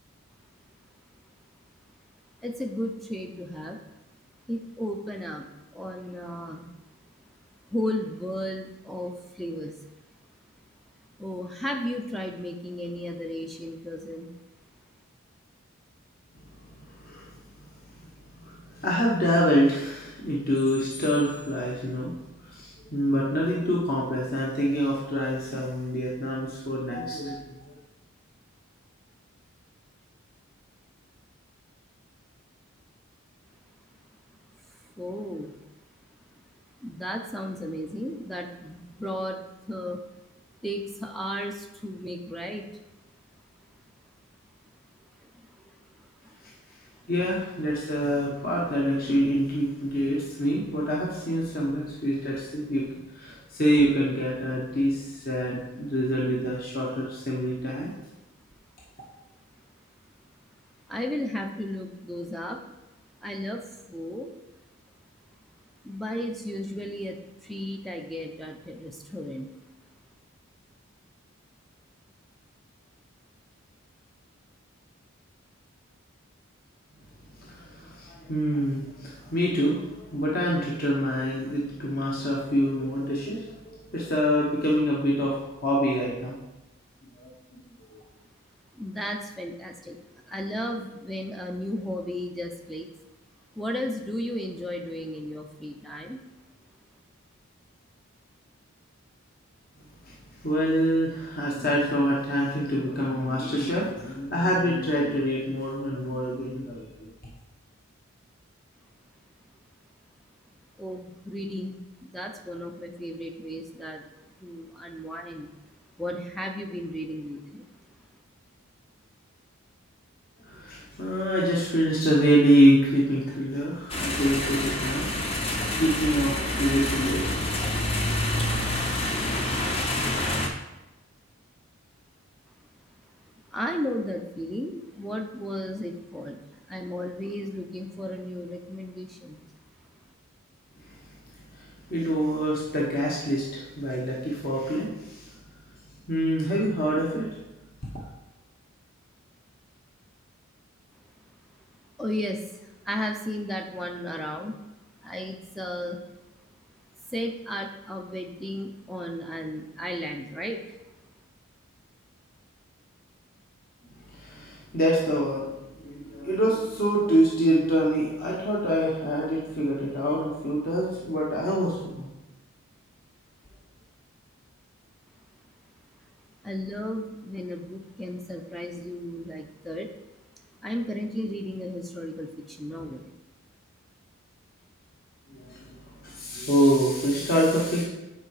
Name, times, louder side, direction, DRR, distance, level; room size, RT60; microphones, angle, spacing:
voice 1, 2.4-3.8 4.5-5.5 5.7-6.7 7.7-9.7 11.2-14.3 34.7-35.6 36.8-40.0 40.6-42.7 45.2-45.3 45.6-45.9 46.2-46.4 47.0-47.1 60.9-62.6 63.2-64.3 65.8-69.5 88.7-92.9 93.6-96.2 110.8-114.0 114.4-115.5 116.0-117.7 133.5-139.4 152.0-154.6 155.0-156.0 157.1-160.8 176.4-179.9 180.6-183.1, left 1 dB, ahead, 2 dB, 0.6 m, -34 dB
voice 2, 16.8-17.7 18.4-22.1 22.4-27.7 47.1-52.9 53.1-57.9 77.4-85.4 85.6-86.4 87.2-87.6 87.9-88.0 100.1-100.2 100.4-107.1 120.4-125.4 125.8-127.6 141.5-145.3 146.1-147.3 164.1-165.5 165.8-172.1 185.3-185.7 186.0-187.8, equal, 45° left, -4 dB, 1.2 m, -26 dB
sound 1, 123.9-130.5, left 1 dB, 25° left, 0.9 m, -27 dB
9.2 x 4.7 x 4.8 m, 0.99 s
head